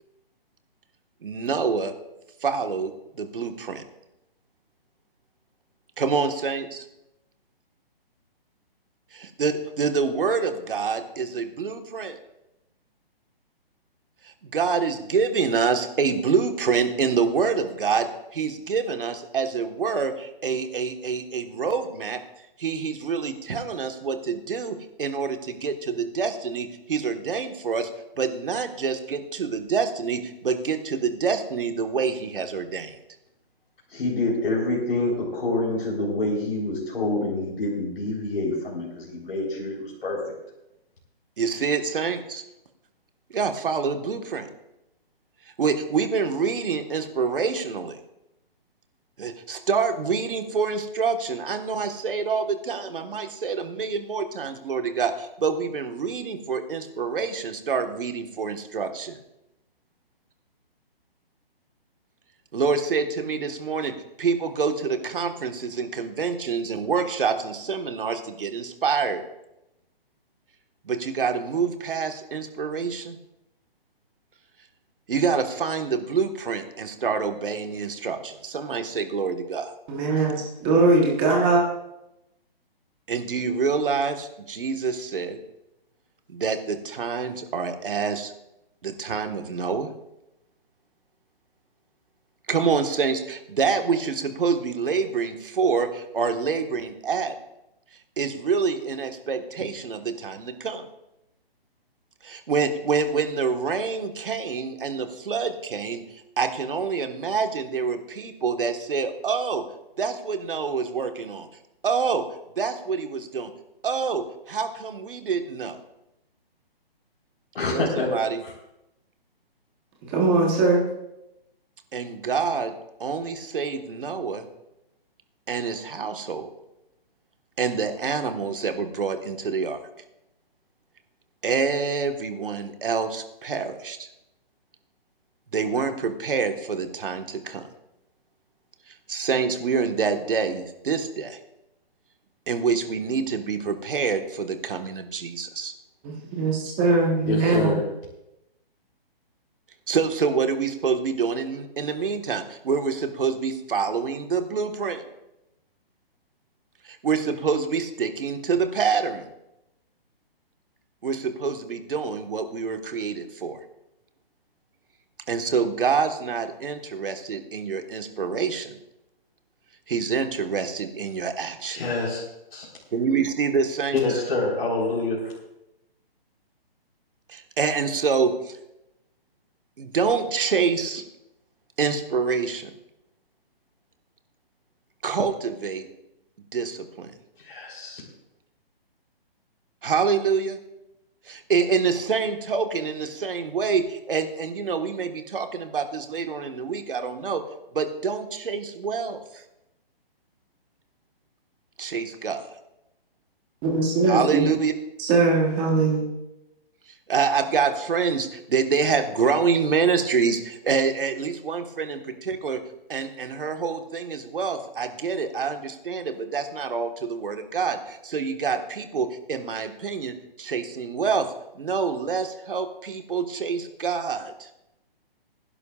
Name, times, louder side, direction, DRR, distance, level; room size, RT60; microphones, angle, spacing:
voice 1, 1.2-1.9 2.4-3.8 6.0-6.8 9.1-12.2 14.2-22.2 22.6-27.9 28.2-33.0 41.4-42.4 43.3-44.5 45.6-48.0 49.2-59.2 62.5-69.2 70.8-73.2 75.1-79.7 83.1-85.4 86.3-88.3 88.8-89.9 92.5-97.4 98.2-100.8 102.2-109.6 110.0-111.5 111.8-112.2 112.6-113.5 113.8-115.8 117.7-118.4 121.9-122.7 123.0-124.4 125.5-126.5 127.6-129.8 131.4-134.1 135.5-137.7 139.1-141.4 142.5-145.7 149.9-155.0 156.8-159.3 161.0-163.6 165.3-168.8 169.9-171.8 172.9-174.0 177.3-178.5 179.8-181.0 181.8-182.7 185.0-185.9 186.5-187.1 189.8-190.6 191.3-197.4 197.7-199.4 201.8-202.5 204.1-204.7 207.1-212.6 212.9-221.3 221.5-224.5, right 5 dB, 60° right, 6 dB, 1.5 m, -26 dB
voice 2, 33.9-40.2 117.5-118.1 118.4-118.5 147.3-147.8 171.7-172.2 172.5-172.7 173.9-175.3 187.4-188.0, left 2 dB, 70° left, -4 dB, 3.9 m, -26 dB
voice 3, 79.9-81.6 120.1-120.8 146.0-147.8 203.6-204.5 205.0-206.1, right 3 dB, 10° right, 0 dB, 1.1 m, -21 dB
21.0 x 11.0 x 2.4 m, 0.90 s
hypercardioid pair, 170°, 30 cm